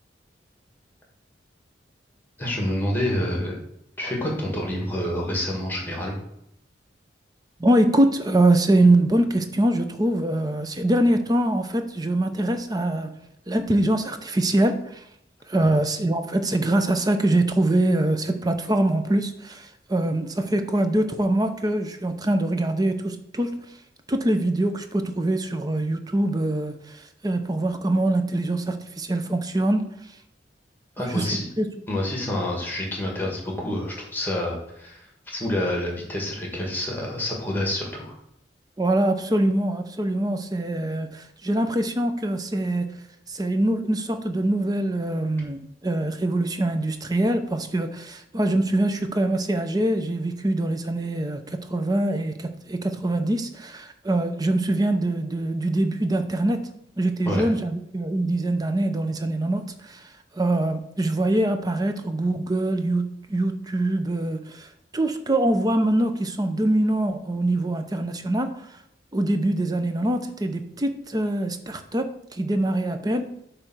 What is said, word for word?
Ah, je me demandais, euh, tu fais quoi de ton temps libre euh, récemment en général? Bon, écoute, euh, c'est une bonne question, je trouve. Euh, ces derniers temps, en fait, je m'intéresse à l'intelligence artificielle. Euh, c'est, en fait, c'est grâce à ça que j'ai trouvé euh, cette plateforme en plus. Euh, ça fait quoi, deux, trois mois que je suis en train de regarder tous- tous- toutes les vidéos que je peux trouver sur euh, YouTube euh, euh, pour voir comment l'intelligence artificielle fonctionne. Ah, Je moi suis... aussi. Moi aussi, c'est un sujet qui m'intéresse beaucoup. euh, Je trouve ça fou la, la vitesse à laquelle ça, ça progresse surtout. Voilà, absolument, absolument. C'est, euh, j'ai l'impression que c'est, c'est une, nou- une sorte de nouvelle euh, euh, révolution industrielle parce que moi, je me souviens, je suis quand même assez âgé. J'ai vécu dans les années euh, quatre-vingts et, quat- et quatre-vingt-dix. Euh, je me souviens de- de- du début d'Internet. J'étais jeune, Ouais. j'avais une dizaine d'années dans les années quatre-vingt-dix. Euh, je voyais apparaître Google, You- YouTube, euh, tout ce qu'on voit maintenant qui sont dominants au niveau international. Au début des années quatre-vingt-dix, c'était des petites euh, startups qui démarraient à peine.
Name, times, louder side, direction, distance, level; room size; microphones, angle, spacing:
voice 1, 2.4-3.6 4.0-6.1 31.0-31.5 31.9-35.0 35.3-38.2 57.3-57.5, left 1 dB, 10° left, 1.8 m, -28 dB
voice 2, 7.6-13.1 13.5-15.0 15.5-23.8 24.1-29.9 31.0-31.7 38.8-42.9 43.3-56.7 57.0-68.7 69.1-73.3, right 1 dB, 20° right, 0.7 m, -24 dB
8.6 x 3.3 x 6.2 m
head